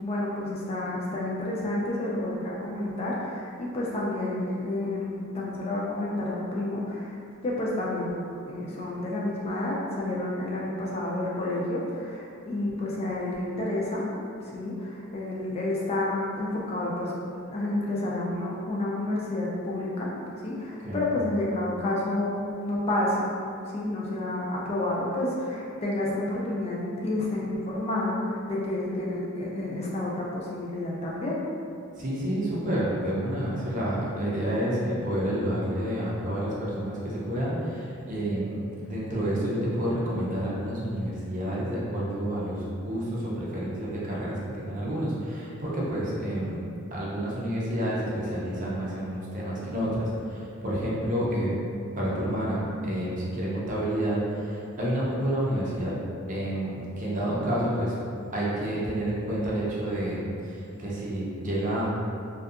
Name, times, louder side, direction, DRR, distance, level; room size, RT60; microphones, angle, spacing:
voice 1, 0.0-14.1 14.5-17.1 17.5-20.1 20.4-23.3 23.7-31.4, left 1 dB, 30° left, -5 dB, 0.3 m, -30 dB
voice 2, 32.0-46.6 46.9-51.5 51.9-55.9 56.3-58.0 58.3-61.9, right 1 dB, 40° right, -6 dB, 0.5 m, -29 dB
2.6 x 2.2 x 2.4 m, 2.5 s
head